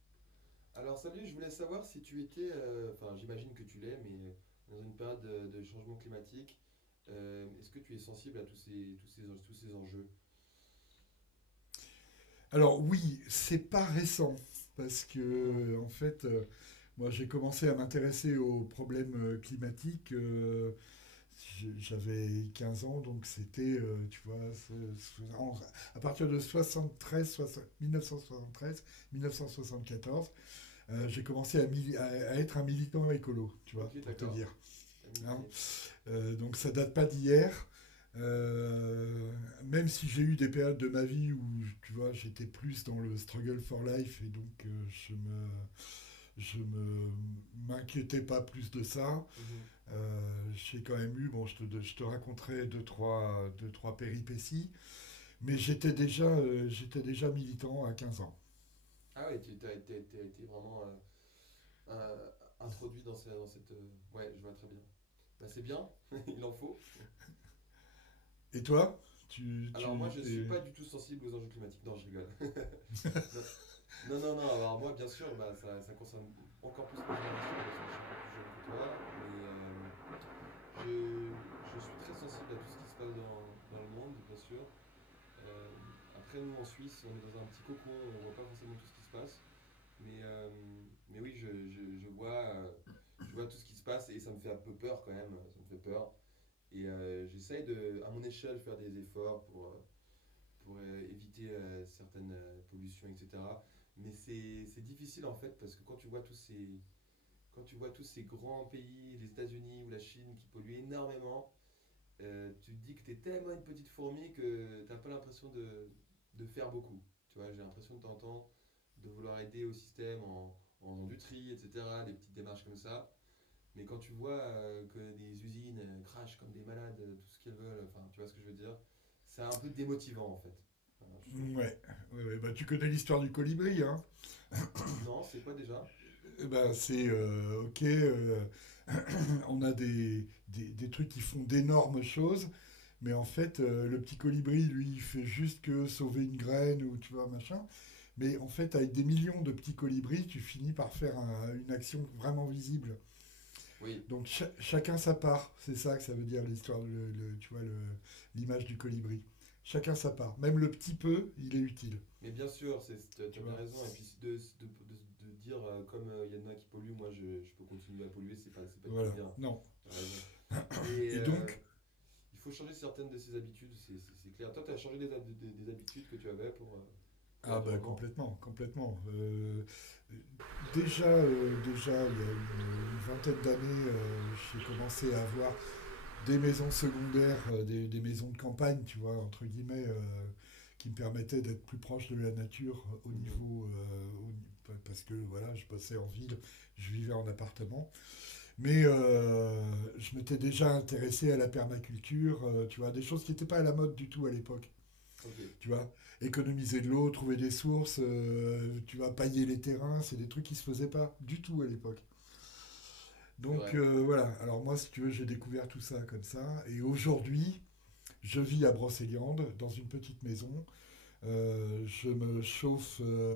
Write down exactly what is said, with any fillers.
Alors salut, je voulais savoir si tu étais, euh, enfin j'imagine que tu l'es, mais dans une période de, de changement climatique, euh, est-ce que tu es sensible à tous ces, tous ces, tous ces enjeux? Alors oui, c'est pas récent parce que en fait, euh, moi j'ai commencé à m'intéresser aux problèmes euh, climatiques. euh, j- J'avais quinze ans, donc c'était, euh, tu vois, c'est- c'est- en- à partir de soixante-treize, soixante mille neuf cent soixante-treize, mille neuf cent soixante-quatorze, euh, j'ai commencé à, mili- à- à être un militant écolo, tu vois, Ok, pour te d'accord. dire. Hein. Amitié. Euh, donc ça date pas d'hier. Euh, même si j'ai eu des périodes de ma vie où, tu vois, j'étais plus dans le struggle for life et donc euh, je me, je me m'inquiétais pas plus de ça. Mhm. Euh, j'ai quand même eu, bon, je te, je te raconterai deux trois, deux, trois péripéties, mais j'étais déjà, euh, j'étais déjà militant à quinze ans. Ah oui, tu as été, t'as été vraiment euh, euh, introduit dans, ce- dans cette... euh, Ouais, je vois très bien. Bah, c'est bien, il en faut. Et toi, tu, Alors moi tu je ne suis t'es... pas du tout sensible aux enjeux climatiques. Non, je rigole. Non, non, non, non, alors moi bien sûr, bah, ça, ça concerne encore plus ma génération, parce que je suis un peu plus jeune que toi, mais euh, je, je suis très sensible à tout ce qui se passe dans, dans le monde, bien sûr. Euh, Après, nous en Suisse, on est dans un petit cocon, on voit pas forcément tout ce qui se passe. Mais, euh, mais oui, je, je, je vois, euh, je vois tout ce qui se passe et ça me fait un peu peur quand même. Ça me fait peur. Et euh, j'essaye de, à mon échelle, faire des efforts pour, euh, pour euh, éviter euh, certaines euh, pollutions, et cetera. Mais c'est, c'est difficile en fait parce que quand tu vois tous ces, quand tu vois tous ces grands pays, les États-Unis ou la Chine qui polluent énormément, euh, tu te dis que tu es tellement une petite fourmi que tu n'as pas l'impression de, de faire beaucoup. Tu vois, j'ai l'impression de t'entendre, de vouloir aider au système en, en faisant du tri, et cetera, des petites démarches comme ça. Mais quand tu vois euh, que des usines euh, crachent comme des malades, euh, tout ce qu'elles veulent, enfin, tu vois ce que je veux dire, c'est un peu démotivant en fait. Voilà, je trouve. Ouais, ouais, ouais. Bah, tu connais l'histoire du colibri, hein? Non, c'est quoi déjà? Eh ben, c'est euh, ok. euh, on a des, des, des trucs qui font d'énormes choses, mais en fait, euh, le petit colibri, lui, il fait juste que sauver une graine ou tu vois, machin. Mais en fait, avec des millions de petits colibris, tu finis par faire un- une action vraiment visible. Oui, Donc cha- chacun sa part, c'est ça que ça veut dire l'histoire, le, le- tu vois, le- l'image du colibri. Chacun sa part. Même le petit peu, il est utile, mais bien sûr, c'est, tu tu tu as bien vois. raison. Et puis de, de, de- de dire euh, comme euh, il y en a qui polluent, moi je, je peux continuer à polluer, c'est pas, c'est pas du tout Voilà. bien. Non. Tu as raison. Et Et euh, donc, il faut changer certaines de ses habitudes, c'est, c'est- c'est clair. Toi, tu as changé des, hab- des- des habitudes que tu avais pour, euh, pour ah bah l'environnement? complètement, complètement. Euh, déjà, euh, déjà, il y a une, une vingtaine d'années, euh, j'ai commencé à avoir des maisons secondaires, euh, des, des maisons de campagne, tu vois, entre guillemets, euh, qui me permettaient d'être plus proche de la nature euh, au Mhm. niveau, euh, au ni- pa- parce que voilà, je bossais en ville, je vivais en appartement. Mais euh, je m'étais déjà intéressé à la permaculture, euh, tu vois, des choses qui n'étaient pas à la mode du tout à l'époque. Ok. Tu vois, économiser de l'eau, trouver des sources, euh, tu vas pailler les terrains, c'est des trucs qui se faisaient pas du tout à l'époque. C'est Donc vrai. euh, voilà, alors moi si tu veux j'ai découvert tout ça comme ça et aujourd'hui je vis à Brocéliande dans une petite maison. Euh, je me chauffe euh,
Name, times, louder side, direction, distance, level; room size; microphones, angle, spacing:
voice 1, 0.7-4.3 4.7-6.5 7.1-10.1 10.5-10.8 15.3-15.6 33.7-34.4 35.0-35.5 49.4-49.7 59.1-64.8 65.4-67.1 69.7-73.5 74.0-80.0 80.7-84.7 85.4-89.4 90.0-92.8 93.2-96.1 96.7-99.8 100.6-106.8 107.5-111.5 112.2-115.9 116.3-117.0 117.3-118.4 119.0-120.5 120.8-123.1 123.4-123.5 123.7-128.8 129.3-130.5 131.0-131.5 134.9-135.9 153.8-154.0 162.2-169.3 169.8-171.6 172.1-176.9 177.4-178.0 193.1-193.4 205.2-205.5 213.5-213.8, right 2 dB, 50° right, 1.3 m, -46 dB
voice 2, 12.5-34.8 35.2-37.9 38.1-58.3 62.7-62.8 68.5-69.0 69.3-70.6 72.9-74.1 74.4-74.6 93.2-93.4 131.3-135.4 136.0-153.0 153.5-153.8 154.1-159.2 159.6-162.0 163.4-164.0 168.9-169.6 169.9-171.4 177.4-204.6 205.2-212.0 212.3-217.6 218.2-223.3, left 1 dB, 55° left, 0.6 m, -36 dB
Thunder / Rain, 76.0-90.2, left 1 dB, 10° right, 0.6 m, -51 dB
Bird, 180.4-187.5, right 5 dB, 80° right, 0.4 m, -46 dB
3.3 x 3.2 x 3.0 m
head